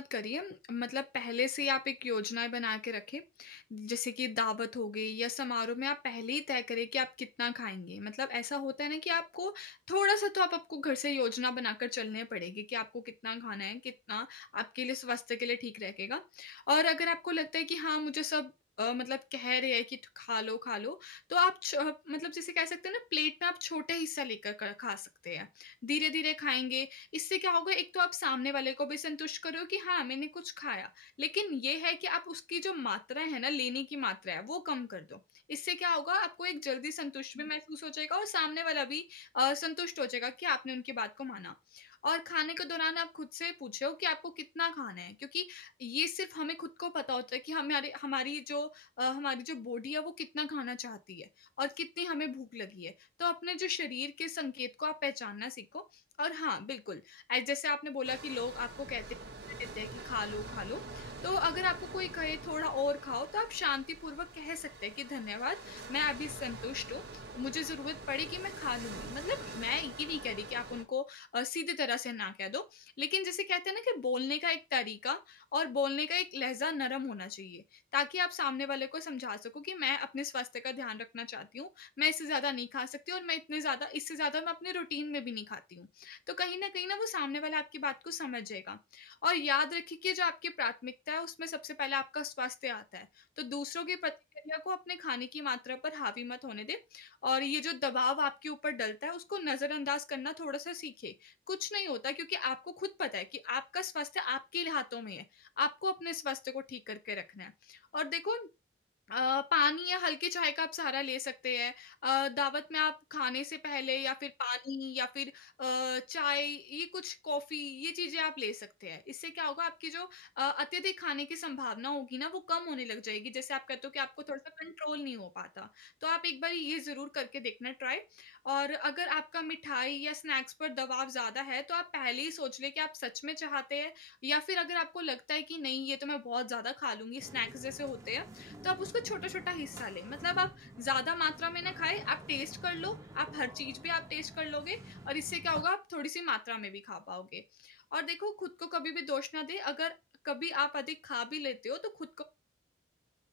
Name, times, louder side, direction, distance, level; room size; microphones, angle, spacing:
voice 1, 0.0-18.5 18.8-35.2 35.5-51.3 51.6-52.9 53.2-55.8 56.2-59.0 59.6-67.0 67.3-77.6 77.9-93.1 93.4-94.1 94.5-105.2 105.6-108.5 109.1-149.9 150.2-152.2, left 5 dB, 55° left, 0.4 m, -35 dB
sound 1, 58.0-70.8, right 3 dB, 60° right, 0.8 m, -46 dB
sound 2, 137.2-145.6, right 1 dB, 20° right, 0.4 m, -50 dB
5.0 x 2.2 x 4.4 m
head